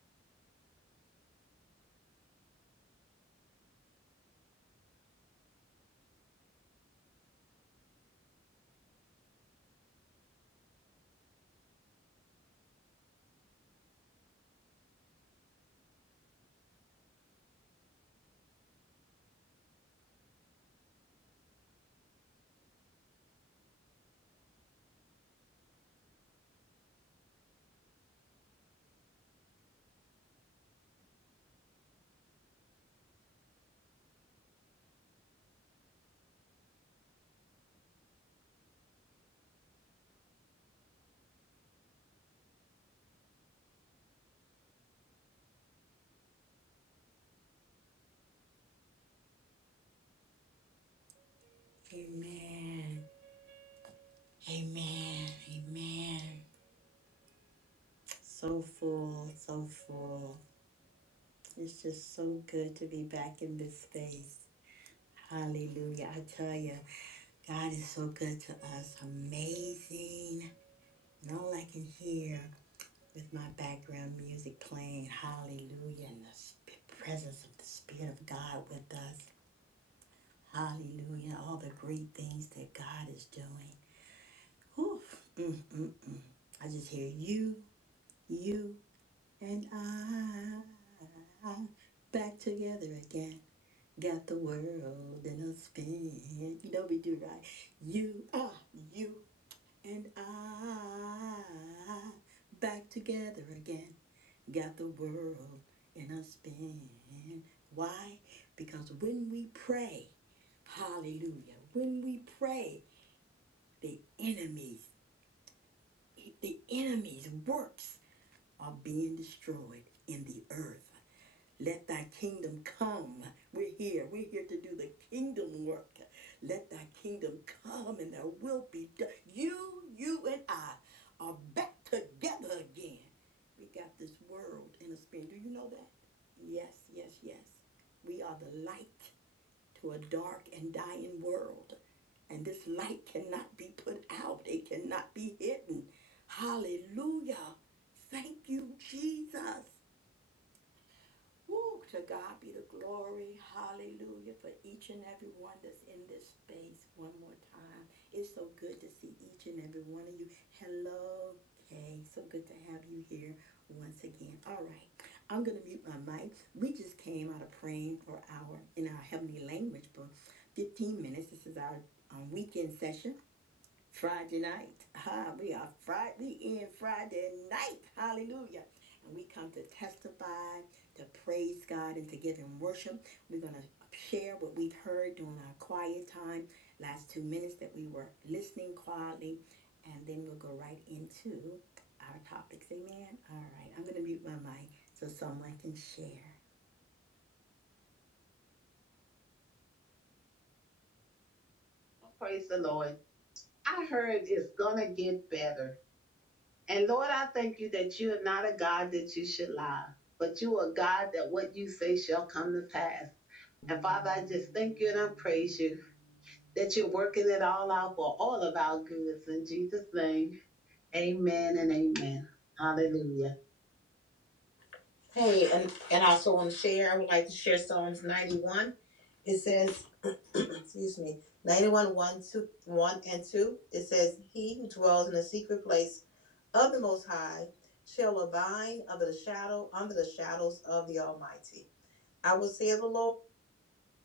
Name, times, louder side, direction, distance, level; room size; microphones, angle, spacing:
voice 1, 51.4-56.5 58.1-60.4 61.4-64.3 64.6-70.9 71.2-72.9 73.1-79.3 80.4-86.3 86.6-87.7 88.3-88.8 89.4-91.9 92.1-93.4 94.0-99.2 99.8-105.6 105.9-110.1 110.7-113.1 113.8-114.9 116.2-118.0 118.6-119.8 120.1-133.1 133.6-135.9 136.4-137.5 138.0-139.1 139.8-141.8 142.3-147.6 148.1-149.6 150.9-151.1 151.5-161.4 161.7-173.2 173.9-191.6 192.0-196.4, right 3 dB, 50° right, 0.5 m, -42 dB
voice 2, 202.2-203.0 203.6-205.7 206.7-209.9 210.2-215.9 216.2-220.4 220.9-222.3 222.6-223.3, right 1 dB, 5° right, 0.6 m, -33 dB
sound 1, 213.6-219.7, right 1 dB, 45° left, 0.8 m, -56 dB
voice 3, 225.1-228.7 229.2-231.1 231.4-236.0 236.5-237.5 237.9-241.6 242.2-243.1, left 1 dB, 70° left, 1.6 m, -30 dB
4.1 x 2.5 x 2.2 m
head